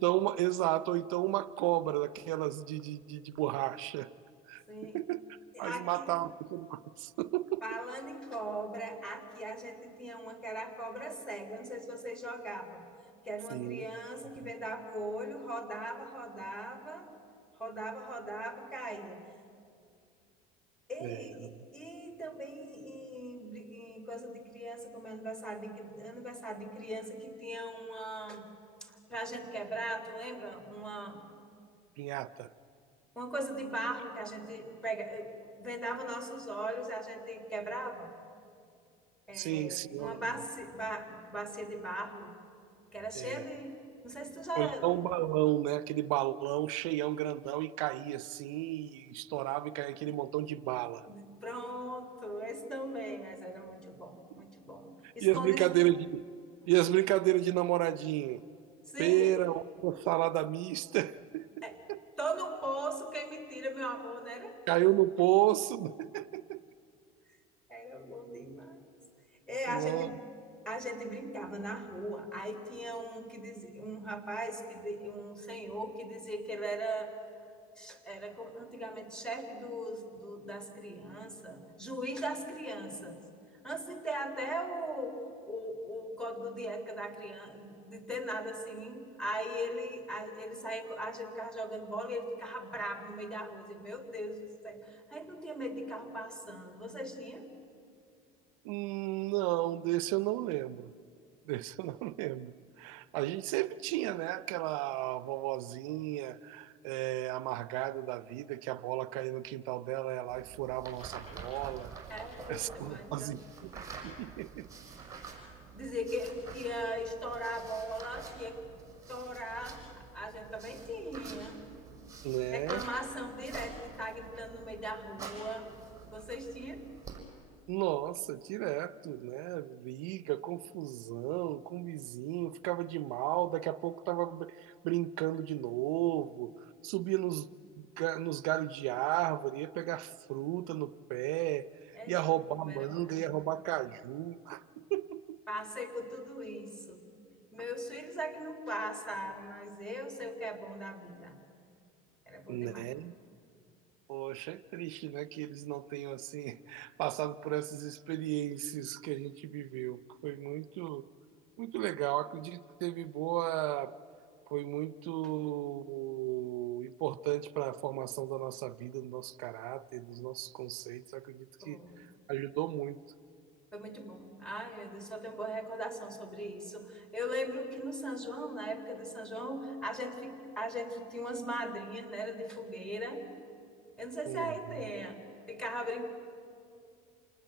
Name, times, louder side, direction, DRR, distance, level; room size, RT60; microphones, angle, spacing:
voice 1, 0.0-4.1 4.5-5.2 5.6-7.6 13.5-13.8 21.0-21.3 32.0-32.5 39.3-40.2 43.1-43.4 44.6-51.1 55.0-56.2 56.7-58.4 59.0-62.0 64.7-66.6 69.7-70.1 98.6-100.9 101.5-111.9 112.5-114.7 122.2-122.8 127.7-136.5 136.8-137.5 137.8-141.7 142.1-145.4 152.5-153.1 154.1-161.0 161.6-163.9 164.5-173.0 184.3-184.5, right 16 dB, 90° right, 17 dB, 0.5 m, -33 dB
voice 2, 5.5-6.1 7.6-12.8 13.2-17.1 17.6-19.2 20.9-28.4 28.8-31.2 33.2-38.1 39.3-42.3 42.9-43.8 44.0-45.0 51.1-55.7 58.9-59.3 61.6-61.8 62.2-64.6 67.7-68.8 69.5-70.2 70.7-77.1 77.8-83.2 83.6-97.5 112.1-113.3 115.2-115.4 115.7-118.6 119.1-121.7 122.5-125.7 126.1-126.9 141.9-142.3 142.6-143.5 145.5-147.0 147.5-151.4 152.3-152.9 171.6-172.0 173.7-183.3 184.0-185.2 185.5-186.1, right 1 dB, 5° left, 7 dB, 3.6 m, -39 dB
sound 1, 110.3-127.2, right 5 dB, 20° right, 5.6 m, -48 dB
27.5 x 19.5 x 9.1 m, 2.4 s
supercardioid pair, 110°, 17 cm